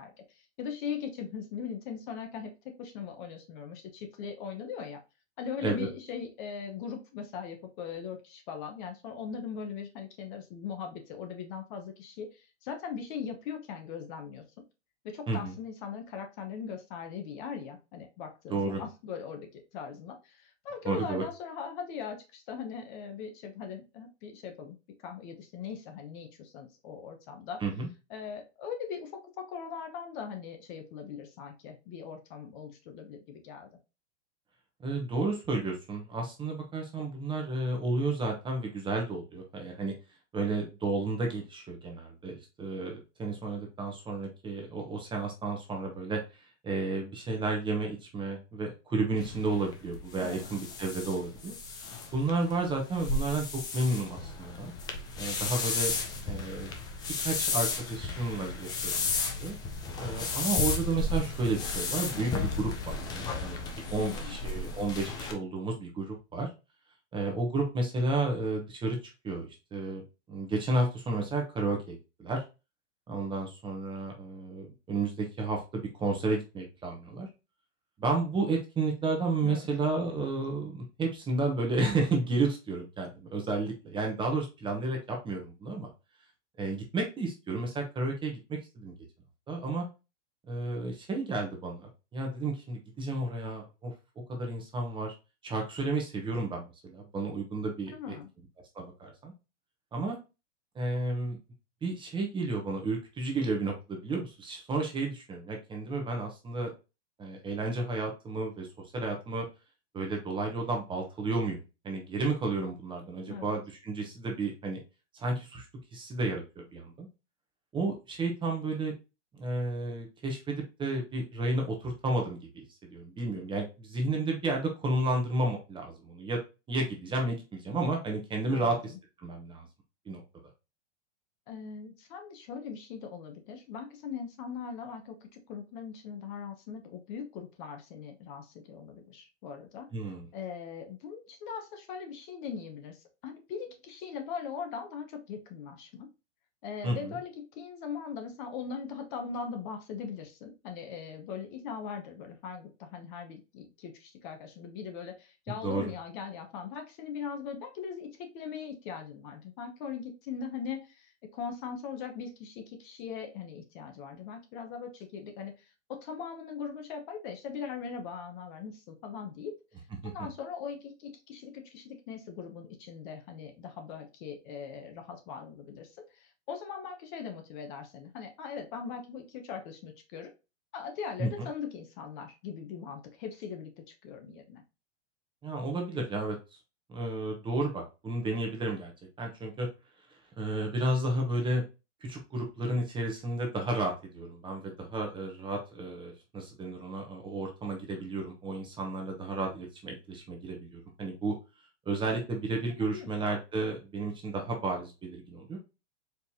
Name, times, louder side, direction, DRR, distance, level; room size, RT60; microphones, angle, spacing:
voice 1, 0.0-2.5 2.8-5.0 5.4-14.4 15.0-24.8 25.0-27.6 28.1-29.1 29.4-33.7 50.2-50.5 64.0-64.4 79.4-79.7 97.9-98.3 113.3-113.6 128.5-129.0 131.5-139.9 140.3-143.0 143.2-146.1 146.6-169.5 170.0-180.3 180.7-183.7 184.0-184.6 202.7-203.1, left 6 dB, 45° left, 5 dB, 1.0 m, -40 dB
voice 2, 18.5-18.8 20.8-21.2 27.6-27.9 34.8-39.9 40.3-54.7 55.2-55.9 56.3-56.7 57.2-59.6 60.0-63.6 63.9-66.5 67.1-69.0 69.2-70.0 70.3-72.4 73.1-77.3 78.0-85.9 86.6-88.9 89.5-89.8 90.5-93.9 94.3-95.1 95.4-98.1 98.7-99.3 99.9-100.2 100.7-101.4 101.8-106.7 107.2-108.7 108.9-109.4 109.9-114.8 115.1-115.7 115.9-117.1 117.7-118.9 119.4-126.4 126.7-128.9 129.2-129.6 130.1-130.2 139.9-140.3 146.8-147.2 155.5-155.9 170.0-170.1 181.2-181.3 185.4-186.4 186.9-188.9 189.2-189.7 190.4-191.6 192.0-201.3 201.9-205.6, right 2 dB, 15° right, 2 dB, 0.9 m, -32 dB
sound 1, 49.2-65.3, left 3 dB, 10° left, 0.4 m, -34 dB
4.5 x 3.3 x 2.7 m, 0.28 s
hypercardioid pair, 135°, 35 cm